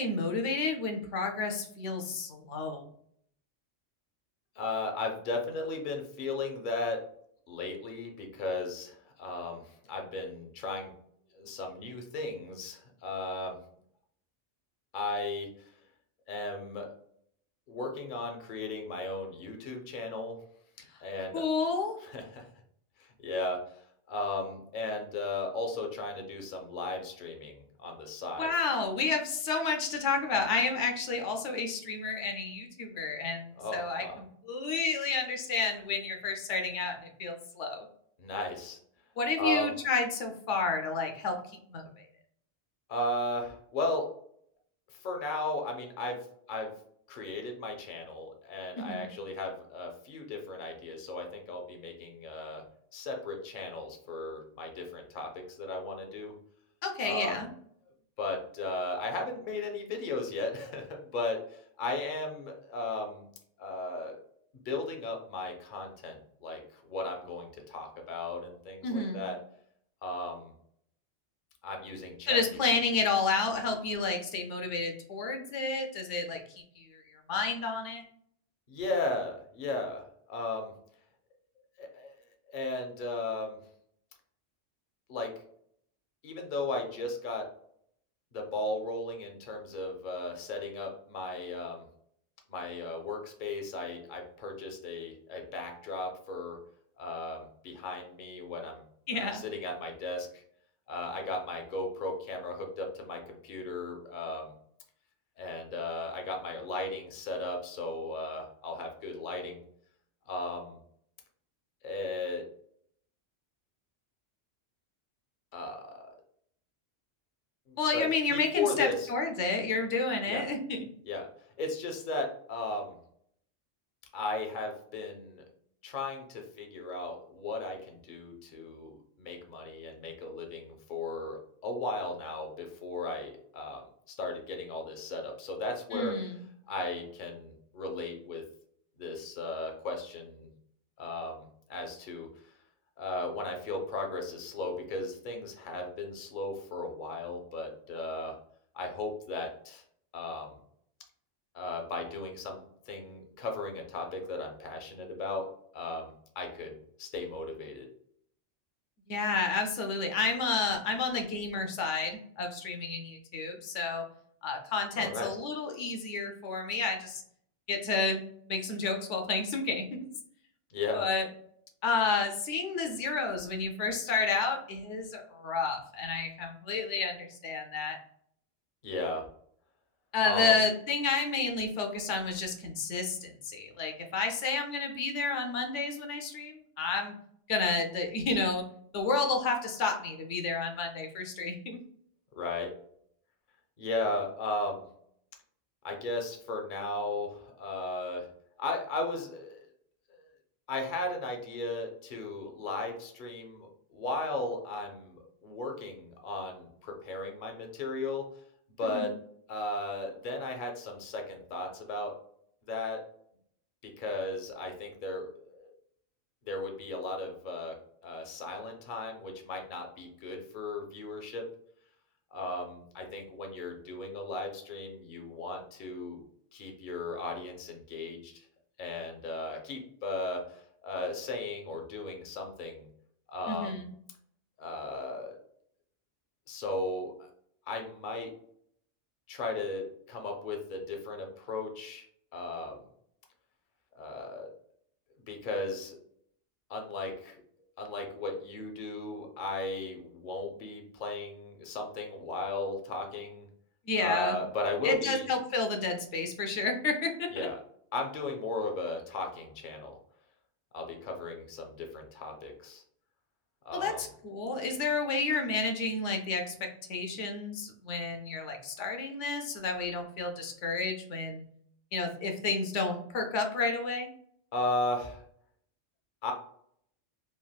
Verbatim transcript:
Motivated when progress feels slow. Uh, I've definitely been feeling that lately because um, I've been trying some new things. Um, I am working on creating my own YouTube channel, and Cool. yeah, um, and uh, also trying to do some live streaming on the side. Wow, we have so much to talk about. I am actually also a streamer and a YouTuber, and so Oh, I wow, completely understand when you're first starting out and it feels slow. nice. What have you Um, tried so far to like help keep motivated? uh, well, for now, I mean, I've I've created my channel and I Mhm. actually have a few different ideas. So I think I'll be making uh separate channels for my different topics that I want to do. Okay, yeah. Um but uh I haven't made any videos yet, but I am um uh building up my content, like what I'm going to talk about and things like Mhm. that. Um I'm using So does planning ChatGPT. it all out help you like stay motivated towards it? Does it like keep your your mind on it? Yeah, yeah. Um A and, um, like, even though I just got the ball rolling in terms of, uh, setting up my, um, my, uh, workspace, I I purchased a a backdrop for, um, behind me when I'm, uh, Yeah. sitting at my desk. Uh, I got my GoPro camera hooked up to my computer, um, and, uh, I got my lighting set up so, uh, I'll have good lighting. Um, eh, uh Well, I But mean, you're making before steps this, towards it. You're doing yeah, it. yeah. It's just that, um, I have been trying to figure out what I can do to make money and make a living for a while now before I, um, started getting all this set up. So that's where Mm. I can relate with this, uh, question, um, as to, uh, when I feel progress is slow, because things have been slow for a while, but uh, I hope that um, uh, by doing something, covering a topic that I'm passionate about, um, I could stay motivated. Yeah, absolutely. I'm uh I'm on the gamer side of streaming and YouTube, so uh Oh, content's a nice. little easier for me. I just get to make some jokes while playing some games. Yeah. But uh seeing the zeros when you first start out is rough, and I completely understand that. Yeah. Uh, Um, the thing I mainly focused on was just consistency. Like if I say I'm gonna be there on Mondays when I stream, I'm gonna the you know, the world will have to stop me to be there on Monday for stream. right. Yeah. Um, I guess for now, uh, I I was I had an idea to live stream while I'm working on preparing my material, but Mhm. uh, then I had some second thoughts about that because I think there there would be a lot of uh, uh, silent time, which might not be good for viewership. Um, I think when you're doing a live stream, you want to keep your audience engaged and uh, keep uh, uh, saying or doing something. Um, Mhm. uh, so uh, I might try to come up with a different approach, um, uh, because unlike unlike what you do, I won't be playing something while talking, Yeah. uh, but I will It does be. help fill the dead space for sure. Yeah, I'm doing more of a talking channel. I'll be covering some different topics. Well, that's Um, cool. Is there a way you're managing like the expectations when you're like starting this so that way you don't feel discouraged when, you know, if things don't perk up right away? uh, I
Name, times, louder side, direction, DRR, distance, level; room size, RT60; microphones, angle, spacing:
voice 1, 0.0-2.8 21.3-22.0 28.4-37.9 39.2-41.4 41.7-41.9 48.8-49.1 56.8-57.5 68.8-69.3 72.3-76.4 76.8-78.0 99.1-99.4 117.8-120.8 135.9-136.4 159.1-164.0 164.4-167.2 167.7-168.2 168.5-170.0 170.9-171.3 171.8-178.0 180.1-187.1 187.5-188.6 188.9-191.8 208.8-209.1 233.5-233.9 253.9-254.4 254.8-257.5 263.7-266.5 266.9-271.4 271.9-274.1, left 4 dB, 85° left, 4 dB, 0.9 m, -31 dB
voice 2, 4.6-7.0 7.5-10.9 11.3-13.6 14.9-15.5 16.3-16.9 17.7-20.4 21.0-21.4 22.0-22.4 23.0-23.8 24.1-28.5 33.6-34.2 38.2-38.8 39.4-39.7 42.9-44.1 44.9-46.2 46.5-46.7 47.1-52.6 52.9-56.3 57.0-57.5 58.2-63.3 63.6-64.2 64.7-69.4 70.0-70.5 71.6-72.4 78.7-80.7 81.8-82.2 82.5-83.6 85.1-85.3 86.2-87.5 88.3-91.8 92.5-96.6 97.0-98.8 99.1-100.4 100.9-104.5 105.4-109.6 110.3-110.8 111.8-112.4 115.5-116.0 117.7-119.1 120.3-120.5 121.0-121.3 121.6-123.0 124.1-125.4 125.8-136.1 136.7-138.4 139.0-140.5 141.0-142.3 143.0-148.4 148.7-149.8 150.1-150.6 151.5-155.5 155.7-156.7 157.0-157.9 165.0-165.4 170.7-171.0 178.8-179.2 180.2-180.5 192.4-192.7 193.8-194.8 195.8-198.3 198.6-199.7 200.1-200.3 200.7-208.3 208.8-209.1 209.5-212.1 212.7-213.0 213.8-215.7 216.4-217.8 218.0-221.4 222.3-226.2 226.5-228.4 228.8-232.9 233.3-233.8 234.6-235.4 236.5-237.3 237.7-238.3 239.3-242.1 242.3-242.8 244.0-244.5 245.3-246.0 246.7-247.3 247.8-253.5 254.0-255.3 257.3-257.6 257.9-259.9 260.7-262.8 263.7-264.0 274.5-275.2 276.2-276.3, left 2 dB, 55° left, 3 dB, 0.6 m, -36 dB
3.4 x 2.2 x 2.2 m, 0.65 s
omnidirectional pair, 1.2 m